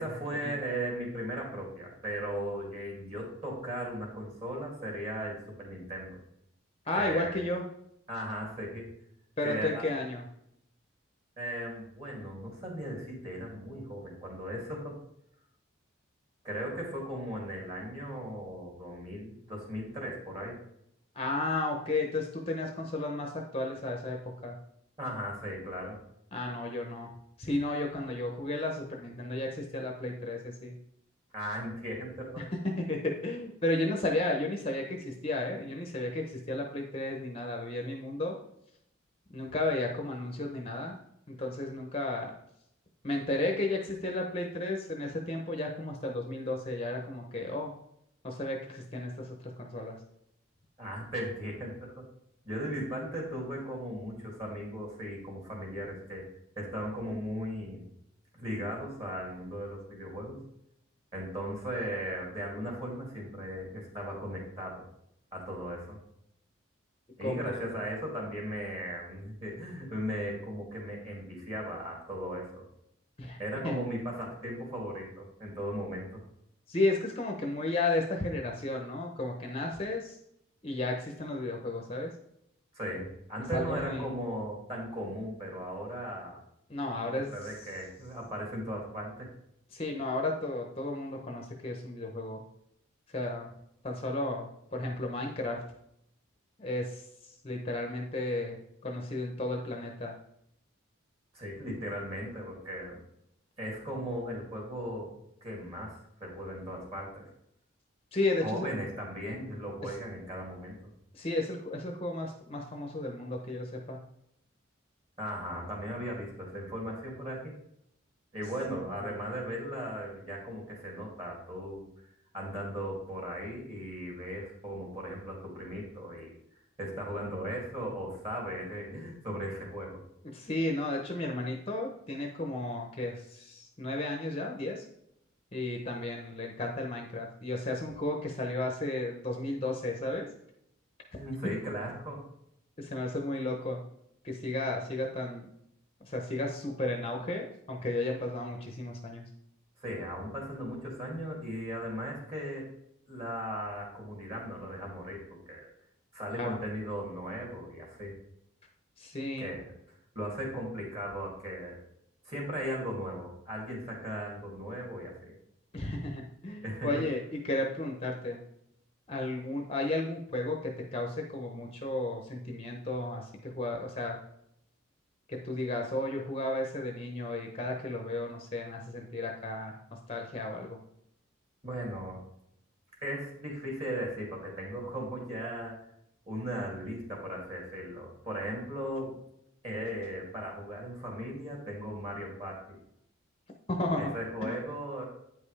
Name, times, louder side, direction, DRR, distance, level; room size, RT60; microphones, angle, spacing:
voice 1, 0.0-6.2 6.9-7.4 8.1-8.9 9.4-9.9 11.4-15.0 16.4-20.6 25.0-26.0 31.3-32.5 50.8-52.0 52.4-56.2 56.6-57.8 58.3-60.4 61.1-64.8 65.3-66.0 67.2-72.6 73.4-76.2 82.7-86.4 87.3-89.3 101.3-103.0 103.6-105.1 105.4-107.3 108.4-110.8 115.2-117.5 118.3-121.9 122.3-126.3 126.8-130.0 141.2-142.3 149.8-152.7 153.1-155.7 156.1-158.1 159.4-159.6 160.1-161.8 162.2-165.3 166.6-166.9 181.6-182.2 183.0-185.7 186.3-189.2 189.6-192.8 194.0-195.0, equal, 30° right, -2 dB, 2.5 m, -37 dB
voice 2, 6.9-7.6 9.4-10.2 21.1-24.2 24.4-24.5 26.3-27.1 27.4-30.7 32.4-38.4 39.3-40.9 41.3-42.2 43.0-47.7 48.2-49.9 67.2-67.7 73.2-73.4 73.6-73.8 76.7-80.2 80.6-82.1 83.5-84.1 86.7-87.3 89.7-92.4 93.1-93.5 93.8-95.6 96.6-98.6 98.8-100.1 108.1-108.7 109.8-109.9 111.1-114.0 119.0-119.2 130.3-134.8 135.5-140.3 142.8-143.8 144.2-145.4 146.0-149.2 156.4-156.6 159.0-159.5 165.7-168.4 169.1-174.1 175.3-179.7 180.1-180.8 193.7-194.1 194.4-194.6, left 2 dB, 30° left, 2 dB, 0.8 m, -33 dB
9.0 x 5.4 x 3.3 m, 0.75 s
head